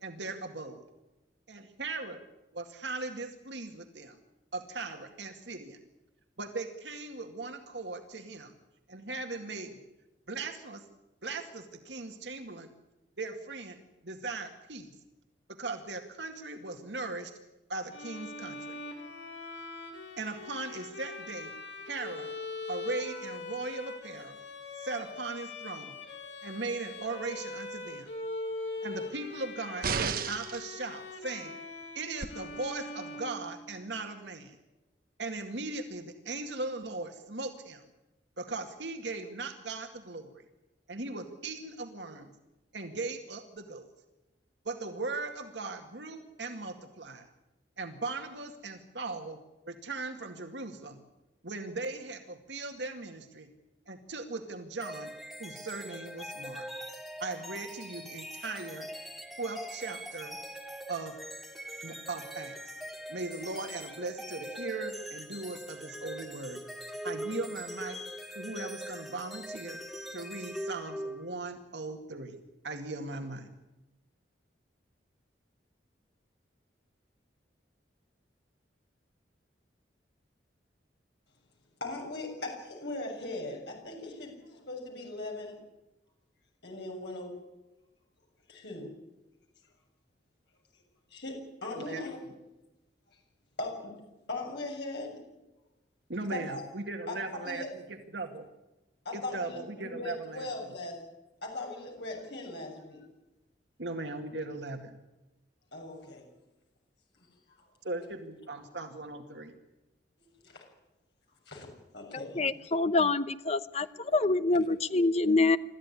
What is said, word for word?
and their abode. And Herod was highly displeased with them of Tyre and Sidon. But they came with one accord to him, and having made Blastus, Blastus the king's chamberlain, their friend, desired peace, because their country was nourished by the king's country. And upon a set day, Herod, arrayed in royal apparel, sat upon his throne, and made an oration unto them. And the people of God set out a shout, saying, It is the voice of God and not of man. And immediately the angel of the Lord smote him, because he gave not God the glory, and he was eaten of worms, and gave up the ghost. But the word of God grew and multiplied, and Barnabas and Saul returned from Jerusalem when they had fulfilled their ministry, and took with them John, whose surname was Mark. I have read to you the entire twelfth chapter of, of Acts. May the Lord add a blessing to the hearers and doers of his holy word. I yield my mic to whoever's going to volunteer to read Psalms one oh three. I yield my mic. Aren't we? I think we're ahead. I think it should supposed to be eleven and then one oh two. Should, aren't we? Uh, aren't we ahead? No, ma'am. We did eleven last week. It's double. It's double. We did eleven last week. I thought we were at ten last week. No, ma'am. We did eleven. Oh, okay. So it should be um, Psalms one oh three. Okay. Okay, hold on, because I thought I remember changing that.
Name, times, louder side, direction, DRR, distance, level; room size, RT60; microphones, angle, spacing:
voice 1, 0.0-0.8 1.5-2.2 2.5-4.2 4.5-5.8 6.4-8.5 8.9-9.8 10.3-10.8 11.2-12.7 13.2-13.8 14.0-14.9 15.6-17.3 17.7-18.8 20.2-21.5 21.9-22.3 22.7-24.4 24.8-26.0 26.4-28.1 28.8-31.5 31.9-34.6 35.2-37.8 38.4-40.4 40.9-42.3 42.7-43.9 44.7-47.3 47.8-49.4 49.7-51.0 51.4-53.5 53.9-55.1 55.4-56.7 57.2-58.9 59.4-60.4 60.9-61.2 61.8-62.7 63.1-66.6 67.0-68.0 68.3-69.8 70.1-72.4 72.6-73.5 91.7-92.0 96.1-97.6 98.1-98.5 99.1-100.7 103.8-105.0 107.8-109.6, right 3 dB, 75° right, 5 dB, 2.2 m, -38 dB
Bowed string instrument, 17.9-34.0, left 2 dB, 90° left, 4.9 m, -42 dB
sound 1, 29.8-30.7 32.2-32.3, right 6 dB, 55° right, 1.0 m, -32 dB
sound 2, 54.8-71.5, equal, ahead, 2.1 m, -42 dB
voice 2, 81.8-85.6 86.6-87.3 88.5-88.9 91.1-92.2 93.6-94.0 94.3-95.2 96.3-96.6 97.1-97.2 97.4-97.7 99.1-101.0 101.4-103.0 105.7-106.2 107.2-107.6 110.2-110.6 111.5-111.7 111.9-112.0 113.9-114.1, left 2 dB, 65° left, 1 dB, 7.1 m, -39 dB
voice 3, 112.7-113.9 114.1-115.6, left 3 dB, 35° left, 13 dB, 0.9 m, -25 dB
25.5 x 14.0 x 10.0 m, 1.0 s
head